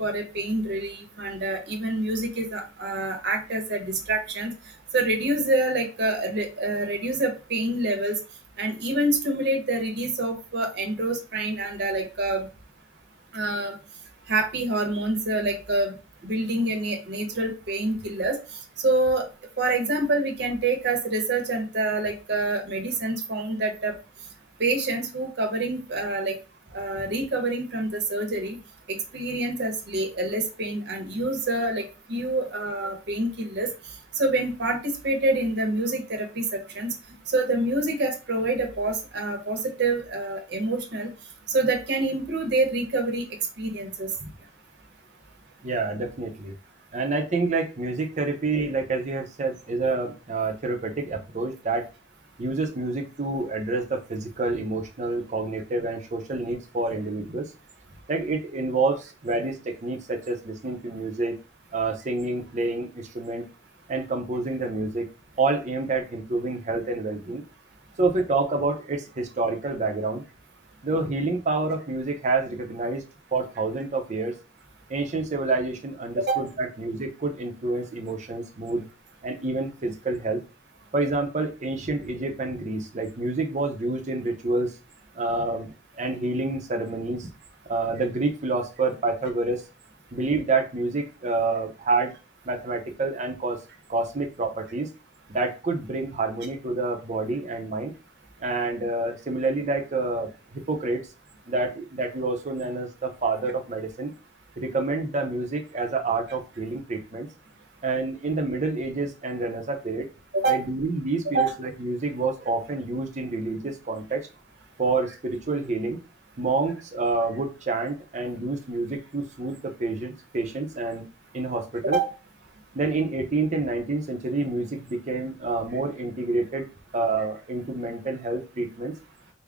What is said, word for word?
for a pain relief, and uh, even music is a, uh, act as a distraction, so reduce uh, like uh, re- uh, reduce the pain levels, and even stimulate the release of uh, endorphin and uh, like uh, uh, happy hormones, uh, like uh, building a na- natural painkillers. So for example, we can take as research and uh, like uh, medicines found that uh, patients who covering uh, like uh, recovering from the surgery experience as la- uh, less pain and use uh, like few uh, painkillers. So when participated in the music therapy sections, so the music has provide a pos- uh, positive uh, emotional, so that can improve their recovery experiences. Yeah, definitely. And I think like music therapy, like as you have said, is a uh, therapeutic approach that uses music to address the physical, emotional, cognitive, and social needs for individuals. Like it involves various techniques such as listening to music, uh, singing, playing instrument, and composing the music, all aimed at improving health and well-being. So if we talk about its historical background, the healing power of music has recognized for thousands of years. Ancient civilization understood that music could influence emotions, mood, and even physical health. For example, ancient Egypt and Greece, like music was used in rituals um, and healing ceremonies. Uh, the Greek philosopher Pythagoras believed that music uh, had mathematical and cos- cosmic properties that could bring harmony to the body and mind. And uh, similarly, like uh, Hippocrates, that that we also known as the father of medicine, recommend the music as an art of healing treatments. And in the Middle Ages and Renaissance period, like during these periods, like music was often used in religious context for spiritual healing. Monks uh, would chant and used music to soothe the patients, patients and in hospital. Then in eighteenth and nineteenth century, music became uh, more integrated uh, into mental health treatments.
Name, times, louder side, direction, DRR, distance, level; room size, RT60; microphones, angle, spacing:
voice 1, 0.0-4.5 4.9-8.1 8.6-12.5 13.3-13.7 14.3-15.9 16.2-18.4 18.8-19.2 19.6-23.9 24.6-26.4 26.7-28.6 28.9-33.7 34.2-36.9 37.3-41.1 41.5-43.2 43.6-44.1 76.2-76.4 110.3-110.6 111.2-111.5 121.8-122.1, right 2 dB, 65° right, 4 dB, 0.9 m, -26 dB
voice 2, 45.6-46.5 46.9-51.9 52.4-57.5 58.1-61.4 61.7-63.4 63.9-65.1 65.4-67.4 68.0-70.2 70.8-73.0 73.3-74.4 74.9-78.9 79.2-80.4 80.9-84.7 85.1-87.3 87.7-89.6 90.1-92.1 92.4-93.6 93.9-94.9 95.3-97.9 98.4-101.1 101.5-104.1 104.6-107.3 107.8-110.1 110.5-114.3 114.8-116.0 116.4-121.1 121.3-122.0 122.7-126.6 126.9-128.9, right 3 dB, 40° right, 3 dB, 0.6 m, -28 dB
3.6 x 2.1 x 3.4 m, 0.31 s
head